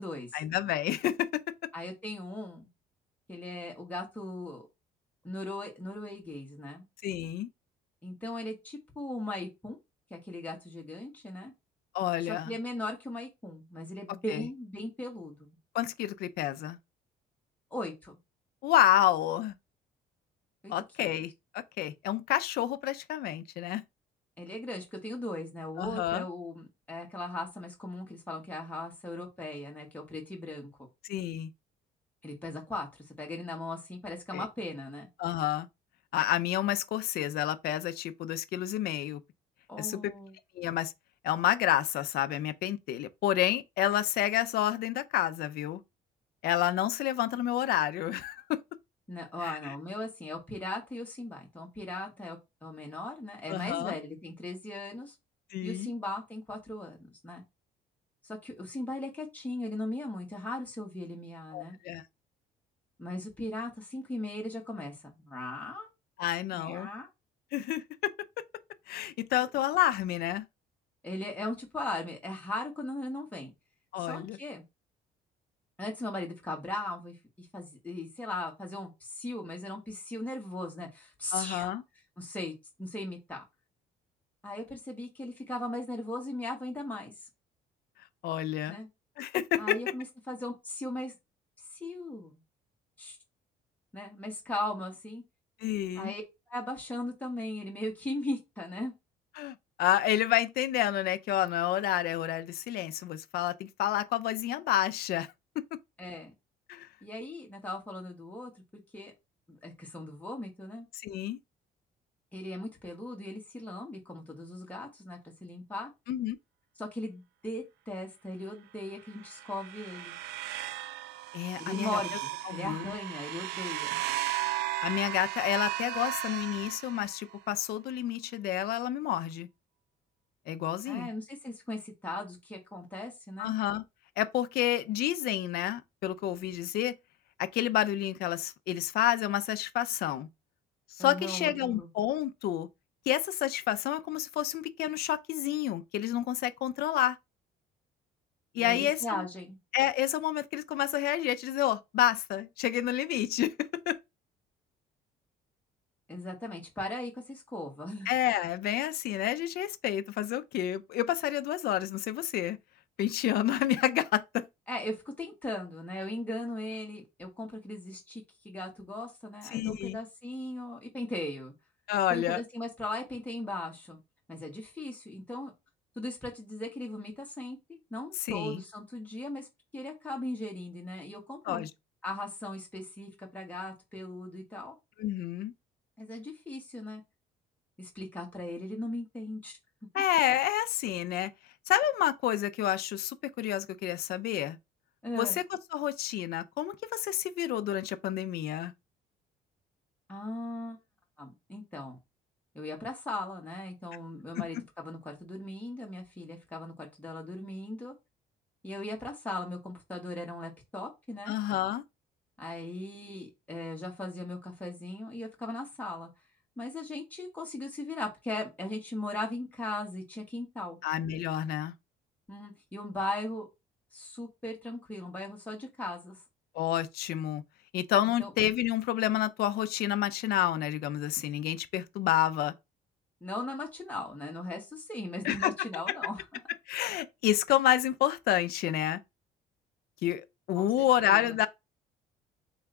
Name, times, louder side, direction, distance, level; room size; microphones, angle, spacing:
voice 1, 0.3-1.4 7.0-7.5 11.9-12.5 14.3-14.4 15.7-16.8 18.6-19.5 20.7-23.8 25.8-26.2 31.1-31.5 34.3-34.4 35.2-35.7 36.1-39.2 39.8-40.1 40.6-40.9 41.2-45.8 46.4-48.6 49.4-49.7 53.5-54.0 55.5-55.9 61.5-62.0 66.2-66.9 67.5-68.1 68.9-70.5 73.9-74.4 81.3-81.8 88.2-88.8 89.2-89.8 95.6-96.1 99.4-105.3 106.7-106.9 111.0-111.4 116.1-116.4 121.3-122.0 122.4-123.0 124.8-129.5 130.5-131.1 133.4-133.8 134.2-136.9 137.4-140.3 141.0-142.7 143.1-147.2 148.5-149.2 149.7-154.0 158.1-162.6 163.0-164.5 169.5-170.0 171.9-172.4 178.2-178.6 181.5-181.7 185.0-185.5 189.9-191.3 191.7-194.6 195.2-195.4 195.7-198.7 204.4-204.6 211.3-211.8 220.8-221.7 226.5-227.4 227.7-232.5 235.2-235.5 235.9-236.0 236.7-239.0 240.0-241.5, left 13 dB, 65° left, 0.5 m, -29 dB
voice 2, 1.7-2.7 3.3-4.7 5.2-6.8 8.0-9.8 10.1-11.5 12.3-15.6 17.7-18.2 20.6-20.7 21.0-21.1 24.4-30.7 32.2-35.1 39.7-40.3 49.1-55.1 55.6-57.0 57.2-57.4 58.2-61.8 63.0-65.9 66.5-67.1 71.0-73.5 74.0-74.6 75.8-81.8 82.2-82.5 82.8-83.4 84.4-87.1 88.7-88.9 89.6-91.1 91.7-92.4 93.0-93.2 93.9-95.2 95.9-96.2 96.5-98.9 106.0-106.3 107.0-108.5 108.9-109.1 109.5-110.9 112.3-115.9 116.8-120.2 121.6-124.0 130.9-133.5 141.0-141.9 148.6-149.6 156.1-158.1 164.7-171.5 172.1-174.0 174.3-175.5 175.9-179.5 179.7-181.7 182.0-184.7 186.0-187.0 187.8-189.6 195.0-195.4 200.1-200.8 201.2-202.0 202.5-207.9 208.6-211.3 212.4-216.1 216.6-220.8 222.3-223.5 223.9-226.2 228.2-228.3 233.2-236.2 240.6-241.3, left 2 dB, 10° left, 1.7 m, -38 dB
sound 1, 119.1-127.4, right 15 dB, 80° right, 0.4 m, -36 dB
3.9 x 3.5 x 3.4 m
cardioid pair, 110°, 17 cm